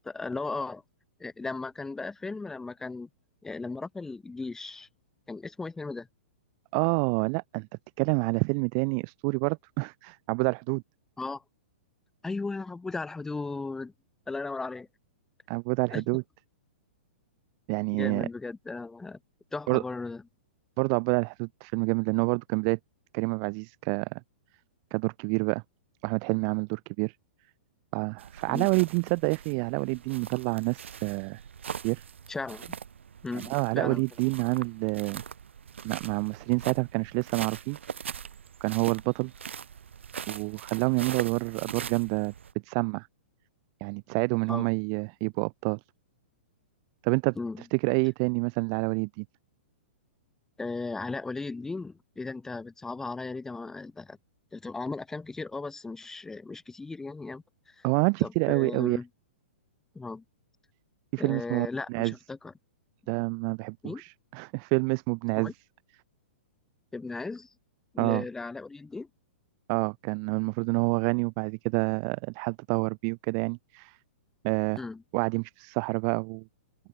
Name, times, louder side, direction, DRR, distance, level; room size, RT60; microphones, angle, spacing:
voice 1, 0.0-0.8 1.2-3.1 3.4-4.9 5.3-6.1 11.2-11.4 12.2-13.9 14.3-14.9 15.9-16.0 18.0-19.2 19.5-20.2 28.5-28.7 32.3-32.8 33.2-34.0 44.5-44.7 47.4-47.6 50.6-54.2 54.5-57.8 58.2-59.1 59.9-60.2 61.2-62.5 63.8-64.0 65.4-65.5 66.9-67.5 67.9-69.1 74.8-75.0, left 3 dB, 5° left, 2.9 m, -36 dB
voice 2, 6.7-7.7 8.0-10.8 15.5-16.2 17.7-18.3 19.7-19.8 20.8-22.8 23.1-24.2 24.9-25.6 26.0-27.1 27.9-31.4 31.8-32.0 33.4-35.2 35.8-38.1 38.6-39.3 40.3-42.3 42.6-43.1 43.8-45.8 47.0-47.4 47.7-49.3 57.8-59.0 61.1-62.1 63.1-65.5 68.0-68.2 69.7-74.0 74.4-74.8 75.1-76.4, right 40 dB or more, 35° right, 0.4 m, -28 dB
sound 1, 28.2-42.5, right 7 dB, 90° right, 1.9 m, -42 dB
open air
hypercardioid pair, 145°, 6 cm